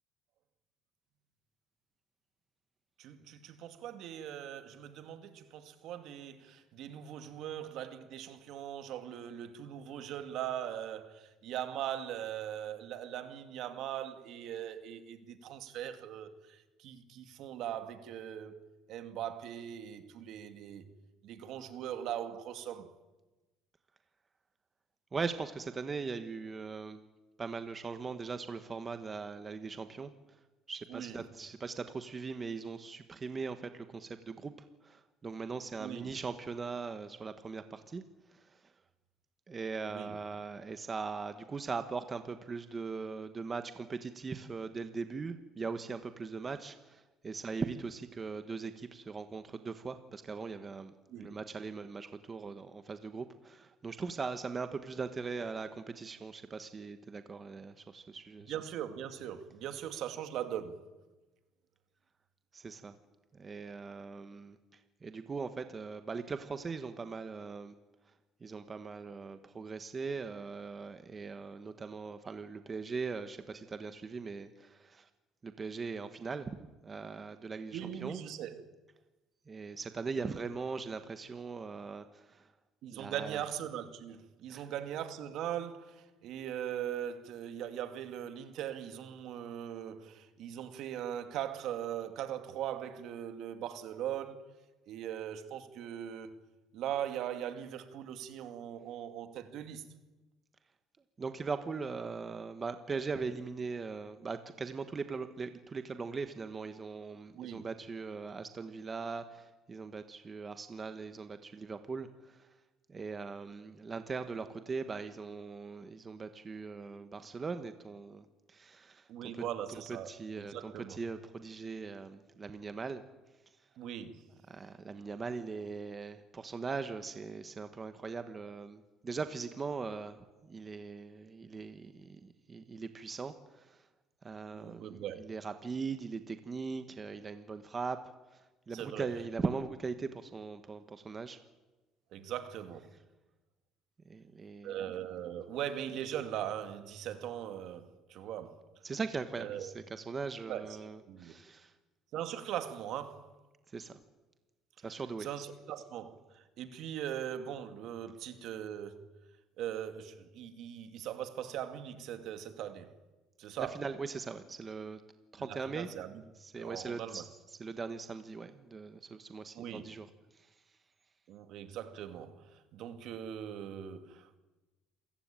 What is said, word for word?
Tu, tu, tu penses quoi des. Euh, je me demandais, tu penses quoi des, des nouveaux joueurs de la Ligue des Champions, genre le, le tout nouveau jeune là, euh, Yamal, euh, La- Lamine Yamal, et, euh, et, et des transferts euh, qui, qui font là avec euh, Mbappé et tous les, les, les grands joueurs là au Pro Somme. Ouais, je pense que cette année, il y a eu euh, pas mal de changements déjà sur le format de la, la Ligue des Champions. Je sais pas si t'as, je Oui, sais pas si t'as trop suivi, mais ils ont supprimé en fait le concept de groupe. Donc maintenant, c'est un mini oui, championnat euh, sur la première partie. Et, oui, euh, et ça, du coup, ça apporte un peu plus de, de matchs compétitifs euh, dès le début. Il y a aussi un peu plus de matchs. Et ça évite aussi que deux équipes se rencontrent deux fois, parce qu'avant, il y avait un- le oui. match aller, le match retour euh, dans- en phase de groupe. Donc je trouve que ça, ça met un peu plus d'intérêt à la compétition. Je sais pas si tu es d'accord euh, sur ce sujet. Bien Sur ce- sûr, bien sûr. Bien sûr, ça change la donne. C'est ça. Et, euh, et du coup, en fait, euh, bah, les clubs français, ils ont pas mal, euh, ils ont pas mal euh, progressé, euh, et euh, notamment, enfin, le, le P S G, euh, je sais pas si tu as bien suivi, mais le P S G est en finale euh, de la Ligue des Oui, oui, oui, Champions. je sais. Et cette année, il y a vraiment, j'ai l'impression, euh, Ils ont gagné la- Arsenal. tu- Ils ont gagné Arsenal et euh, te- il y, a- il y avait le- l'Inter. Ils ont euh, ils ont fait un quatre euh, quatre à trois avec le, le Barcelone et euh, je pense que là il y a, il y a Liverpool aussi en, en- en tête de liste. Donc Liverpool, euh, bah, P S G avait éliminé euh, bah, t- quasiment tous les, pla- les- tous les clubs anglais finalement. Ils ont, ils ont Oui, battu euh, Aston Villa, ils ont battu Arsenal et ils ont battu Liverpool. Et euh, l'Inter de leur côté, bah, ils ont, ils ont battu euh, Barcelone et ton, ton, oui, pe- voilà, ton c'est ça, petit, euh, ton petit exactement. euh, prodigé euh, Lamine Yamal. Oui, Euh, Lamine Yamal, il est, pour son âge, c'est, c'est un peu incroyable. euh. Déjà physiquement, euh, il est, il est, il il est puissant. Euh, ouais, il est ouais, rapide, il est technique, euh, il a une bonne frappe. Il a c'est beaucoup de quali- il a vrai, vraiment beaucoup de qualité pour son, pour, pour son âge. exactement. Et les- Euh, ouais, mais il est jeune là, hein, dix-sept ans, euh, tu vois. C'est ça qui est incroyable, Euh, c'est qu'à son âge, Ouais, euh, c'est c'est un surclassement, hein. c'est ça. C'est un surdoué. C'est un surclassement. Et puis, euh, bon, le petite, euh, euh, je- il- il- ça va se passer à Munich cette, cette année. C'est La finale, oui, ça. c'est ça, ouais. C'est le La trente et un mai. finale, c'est à Munich, C'est ouais, c'est en, en le, Allemagne. c'est le dernier samedi, ouais, de ce, ce mois-ci, dans dix Oui, jours. exactement. Donc, euh,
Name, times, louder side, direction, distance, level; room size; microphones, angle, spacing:
voice 1, 3.0-20.8 21.2-22.9 30.9-31.2 35.8-36.2 39.9-40.2 51.1-51.4 58.5-60.9 77.7-78.7 82.8-94.4 94.9-96.4 96.7-99.8 107.3-107.7 119.1-121.0 123.8-124.2 134.5-135.2 138.7-139.2 142.1-142.9 144.6-148.6 149.4-149.7 150.5-150.8 151.1-151.3 152.1-153.3 155.2-159.0 159.6-162.9 163.4-163.8 165.4-166.2 166.6-167.2 169.5-169.9 171.3-174.4, right 10 dB, 65° right, 2.4 m, -40 dB
voice 2, 25.1-27.0 27.4-30.1 30.7-34.5 34.8-38.0 38.3-38.6 39.5-58.5 62.5-63.0 63.3-67.7 68.4-75.1 75.4-78.2 79.5-82.5 82.9-83.4 84.5-84.7 101.2-112.5 112.9-119.4 120.1-123.0 124.5-130.2 130.4-133.8 134.2-138.0 138.3-138.4 138.7-141.4 144.0-144.8 148.8-151.7 153.7-154.0 154.8-155.3 163.6-165.0 165.3-165.9 166.4-167.2 167.6-170.1 170.4-170.5, right 4 dB, 25° right, 1.5 m, -40 dB
28.0 x 16.0 x 9.0 m
cardioid pair, 130°, 0 cm